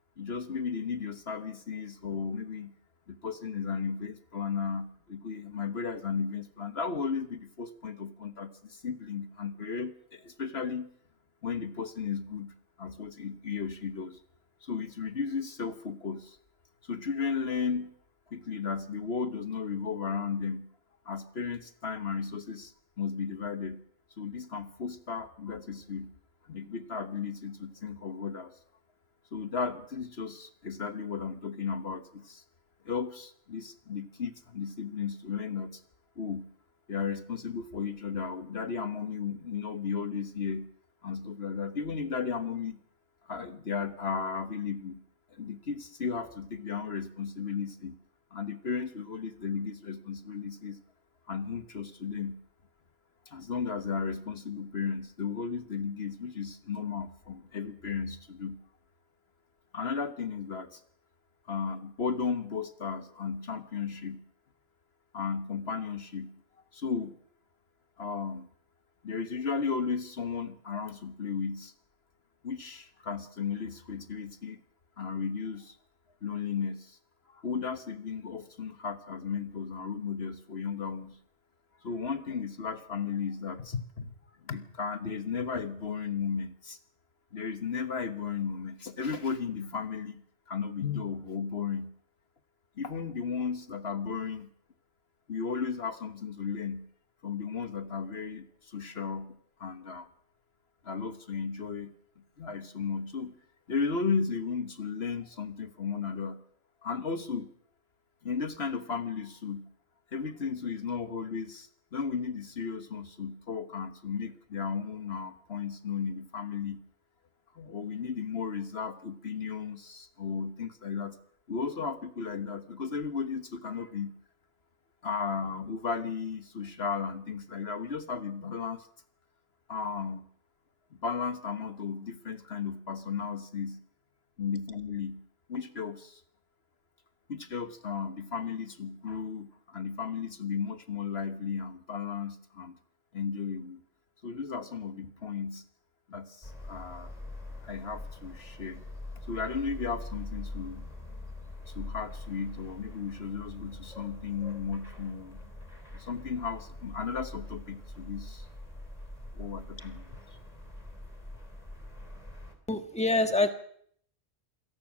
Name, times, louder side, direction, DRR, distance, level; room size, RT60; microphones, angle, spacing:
voice 1, 0.2-2.8 3.1-10.9 11.4-14.2 14.6-16.4 16.8-17.9 18.3-20.7 21.0-23.8 24.2-26.1 26.4-28.6 29.3-32.4 32.8-35.8 36.2-36.5 36.9-40.7 41.0-42.8 43.2-45.0 45.3-48.0 48.3-50.8 51.3-52.4 53.3-58.6 59.7-60.8 61.5-64.2 65.1-66.3 66.7-67.2 68.0-68.5 69.0-71.7 72.4-74.6 75.0-75.8 76.2-77.0 77.3-81.2 81.8-86.8 87.3-91.9 92.8-94.5 95.3-96.9 97.2-100.1 100.8-103.4 103.7-106.4 106.8-107.5 108.2-109.7 110.1-116.8 117.5-121.2 121.5-124.2 125.0-128.9 129.7-130.2 130.9-133.8 134.4-135.2 135.5-136.2 137.3-142.8 143.1-143.8 144.2-145.6 146.1-147.1 147.6-148.8 149.3-150.9 151.7-155.4 155.9-158.5 159.3-160.2, left 5 dB, 60° left, 9 dB, 1.5 m, -35 dB
sound 1, 146.4-162.5, left 2 dB, 35° left, 3.4 m, -44 dB
voice 2, 162.7-163.5, left 2 dB, 5° left, 7 dB, 1.5 m, -25 dB
26.5 x 18.0 x 6.3 m, 0.63 s
omnidirectional pair, 1.2 m